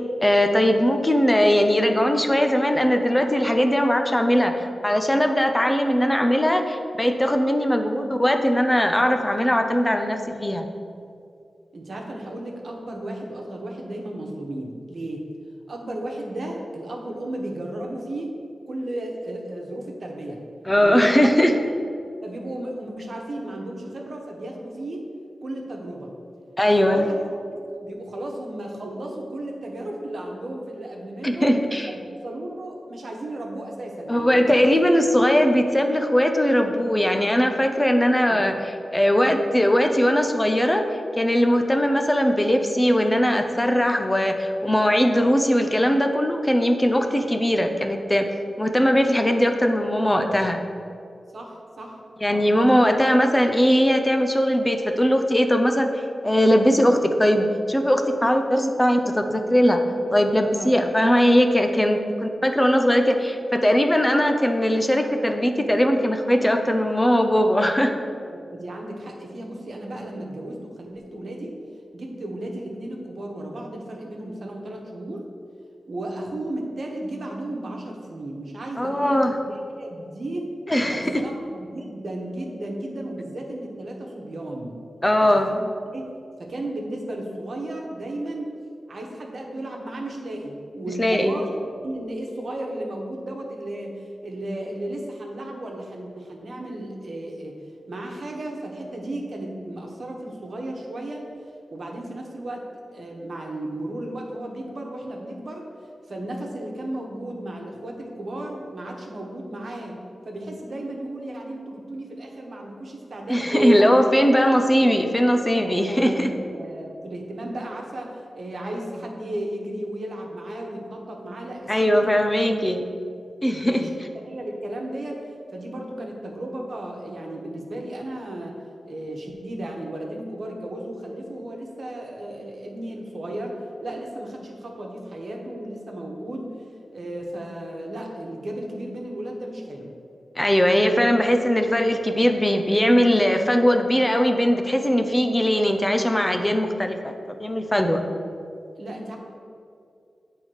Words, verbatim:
آآ طيب ممكن آه، يعني يرجعوني شوية زمان، أنا دلوقتي الحاجات دي أنا ما باعرفش أعملها، فعلشان أبدأ أتعلم إن أنا أعملها بقت تاخد مني مجهود ووقت إن أنا أعرف أعملها وأعتمد على نفسي فيها. أنتِ عارفة أنا هاقول لِك أكبر واحد وأصغر واحد دايمًا مظلومين، ليه؟ أكبر واحد ده الأب والأم بيجرّبوا فيه كل آآ آآ ظروف التربية، اه. فبيبقوا عارفين فبيبقوا م مش عارفين ما عندهمش خبرة، فبياخدوا فيه كل التجربة. أيوه. الصغير بيبقوا خلاص هم خلّصوا كل التجارب اللي عندهم في اللي قبل منه، فبيوصلوا له مش عايزين يربوه أساسًا، هو تقريبا الصغير بيتساب لاخواته يربوه، يعني انا فاكره ان انا آه، وقت وقتي وانا صغيره كان اللي مهتم مثلا بلبسي وان انا اتسرح و- ومواعيد دروسي والكلام ده كله كان يمكن اختي الكبيره كانت مهتمه بيا في الحاجات دي اكتر من ماما وقتها. صح، صح، يعني ماما وقتها مثلا ايه هي هتعمل شغل البيت فتقول لاختي ايه طب مثلا آه لبسي اختك طيب شوفي اختك معاها الدرس بتاعها امتى طب ذاكري لها طيب لبسيها آه. فاهمه هي ك- كانت كنت فاكره وانا صغيره كده. فتقريبا انا كان اللي شارك في تربيتي تقريبا كان اخواتي اكتر من ماما وبابا. أنتِ عندِك حق فيها. بُصّي، أنا بقى لمّا اتجوّزت وخلّفت ولادي، جِبت ولادي الاتنين الكبار ورا بعض، الفرق بينهم سَنة و3 شهور، وأخوهم التالت جِه بعدهم بعشر سنين. مش عايزة أقول لِك اه. الولاد دي كانت صعبة جدًا، جدًا، جدًا، وبالذات إن التلاتة صبيان، أنتِ اه. فاهمة إزاي؟ فكان بالنسبة للصغير دايمًا عايز حد قدّه يلعب معاه مش لاقي، مش والكبار لاقي. شايفين إن إيه الصغير اللي موجود دوّة اللي اللي اللي لسه هنلاعبه والّا هن هنعمل آآ آآ معاه حاجة، فالحتة دي كانت مأثّرة في الصغير شوية. وبعدين في نفس الوقت آآ مع مرور الوقت وهو بيكبر وإحنا بنكبر، فالنَفَس اللي كان موجود مع الإخوات الكبار ما عادش موجود معاه، فبيحس دايمًا يقول يعني أنتم جبتوني في الآخر ما عندكوش استعداد اللي هو فين بقى نصيبي فين نصيبي. آه، في ال في الاهتمام بقى، عارفة، آآ عايز حد ي يجري ويلعب معاه ويتنطط معاه، لأ ايوه الست ما فيش فاهماكي. ما فيش إمكانية للكلام ديّة. فدي برضه كانت تجربة يعني بالنسبة لي أنا آآ شديدة، يعني الولدين الكبار اتجوزوا وخلفوا، وهو لسه آآ ابني الصغير لأ لسه ما خدش الخطوة دي في حياته ولسه موجود. آآ فلأ الجاب الكبير بين الولاد ده مش حلو. ايوه هي فعلا بحس ان الفرق الكبير بي بيعمل فجوه كبيره قوي بين بتحس ان في جيلين انت عايشه مع اجيال مختلفه فبيعمل فجوه. لأ أنتِ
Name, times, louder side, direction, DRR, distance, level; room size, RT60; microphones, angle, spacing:
voice 1, 0.2-4.6 4.8-10.6 20.7-21.6 26.6-27.1 31.2-31.9 34.1-38.5 38.9-40.8 41.2-48.3 48.6-50.6 52.2-55.9 56.2-59.8 60.1-68.0 78.8-79.3 80.7-81.2 85.0-85.5 91.0-91.4 113.3-116.3 121.7-122.8 123.4-123.9 140.4-147.1 147.4-148.1, equal, 15° left, 5 dB, 0.7 m, -20 dB
voice 2, 11.7-15.3 15.7-18.3 18.7-20.4 20.7-21.6 22.2-25.0 25.4-26.1 26.8-27.2 27.5-31.5 31.9-34.5 38.3-38.5 51.3-52.0 52.3-52.5 60.6-60.7 68.3-71.5 71.9-75.2 75.9-80.5 80.9-84.8 85.4-85.6 85.9-86.1 86.4-88.5 88.9-91.5 91.8-97.6 97.9-101.3 101.7-102.7 102.9-105.7 106.1-110.0 110.2-113.9 114.3-114.7 115.7-122.2 123.6-128.5 128.8-136.5 136.9-139.9 148.8-149.2, right 1 dB, 65° right, 0 dB, 1.3 m, -34 dB
8.6 x 3.7 x 6.2 m, 2.4 s
cardioid pair, 55°, 0 cm